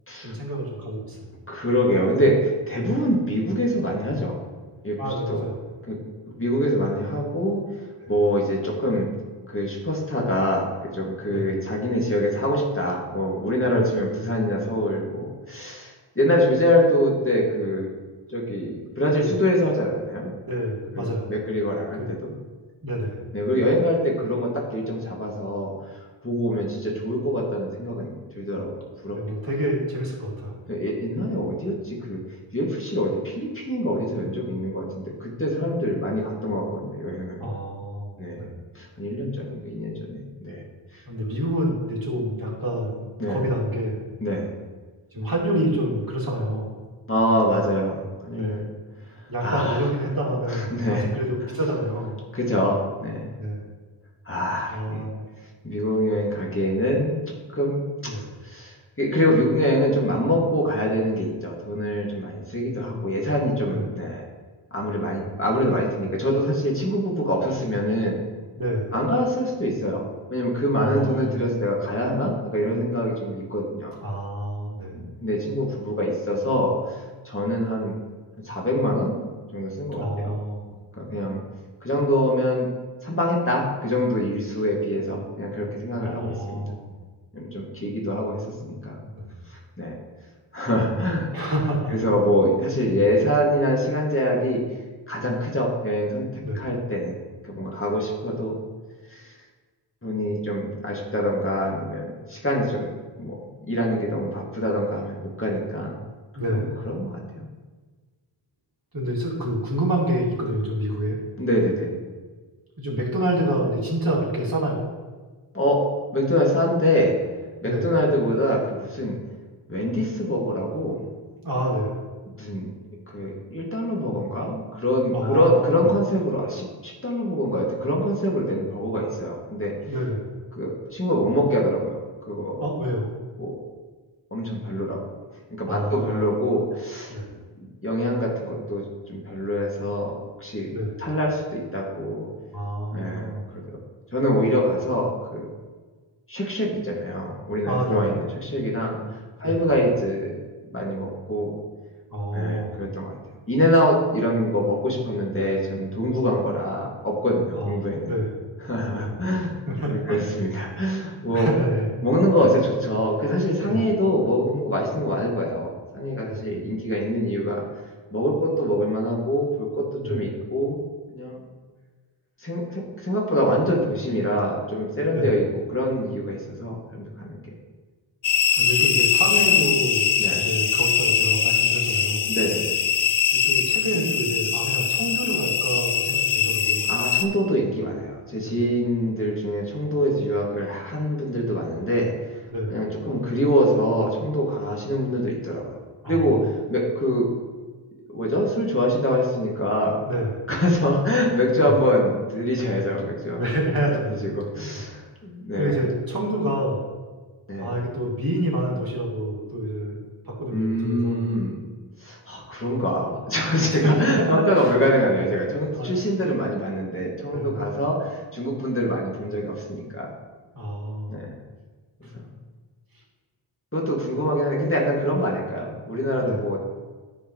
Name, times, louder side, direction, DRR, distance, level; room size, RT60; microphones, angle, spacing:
voice 1, 0.2-1.3 5.0-5.6 8.0-8.1 11.3-11.5 13.7-13.9 19.2-19.4 20.5-21.3 22.0-22.1 22.8-23.2 29.1-30.6 37.4-38.6 41.1-44.0 45.1-46.7 48.3-48.7 49.3-52.2 53.4-53.7 54.7-55.2 58.0-58.3 63.6-63.9 68.6-68.9 70.7-71.4 74.0-75.0 79.9-80.8 86.0-87.0 89.1-89.3 91.3-91.9 92.9-93.0 96.4-96.6 106.3-106.8 108.9-111.2 112.8-114.9 117.6-117.9 121.4-122.0 125.1-125.8 129.9-130.3 132.6-133.1 135.7-136.3 137.1-137.3 140.7-141.0 142.5-143.6 147.6-148.1 149.4-149.6 152.1-152.8 157.5-158.3 158.9-159.2 159.7-160.2 161.3-161.9 162.4-162.5 163.6-163.8 166.3-166.4 170.0-170.2 175.1-175.4 178.6-182.3 183.4-186.9 188.5-188.6 192.5-192.9 196.0-196.4 200.0-200.5 201.6-201.7 203.3-204.3 204.7-204.8 205.6-206.9 207.6-211.3 213.7-214.8 215.2-215.3 215.7-216.0 217.3-217.6 220.5-221.2 226.2-226.4, right 1 dB, 45° right, -4 dB, 2.5 m, -27 dB
voice 2, 1.5-4.4 4.8-5.0 5.3-5.4 5.9-6.0 6.3-7.6 8.1-9.1 9.5-10.7 10.9-18.0 18.3-20.3 21.0-22.3 23.3-25.7 26.2-29.2 30.7-32.2 32.5-37.4 38.2-38.5 38.7-40.6 40.9-41.0 43.2-43.5 44.2-44.5 47.1-48.6 49.4-49.8 50.5-51.1 51.5-51.6 52.3-53.2 54.3-55.0 55.6-57.2 57.5-57.9 58.4-64.2 64.7-68.2 68.9-70.0 70.3-73.9 74.9-76.9 77.2-78.0 78.4-79.1 79.5-80.3 81.0-81.4 81.8-82.7 83.0-86.6 87.3-89.0 89.5-90.0 90.5-91.3 91.9-94.6 95.1-97.2 97.5-98.6 99.1-99.3 100.0-102.9 103.2-106.0 106.5-107.4 111.4-111.9 115.5-115.8 116.1-117.2 117.6-119.2 119.7-121.0 122.4-122.7 123.1-129.7 130.6-131.9 132.3-132.6 133.4-133.6 134.3-135.0 135.5-137.2 137.6-138.8 139.1-140.7 141.0-142.3 142.9-143.3 144.1-145.5 146.3-150.4 150.7-151.5 152.3-153.2 153.5-158.1 158.7-159.5 159.9-161.6 162.0-167.6 168.1-170.8 171.1-171.4 172.4-175.4 175.7-177.4 180.2-180.5 182.3-182.8 186.9-192.4 192.7-195.7 196.1-197.3 198.1-200.0 200.5-203.4 203.9-205.8 207.5-207.7 210.5-211.6 212.0-220.1 221.1-221.3 222.1-222.2 223.7-226.6, equal, 25° left, -3 dB, 2.3 m, -24 dB
sound 1, 178.2-187.2, left 8 dB, 65° left, 0.6 m, -22 dB
13.0 x 4.9 x 3.2 m, 1.3 s
wide cardioid pair, 55°, 49 cm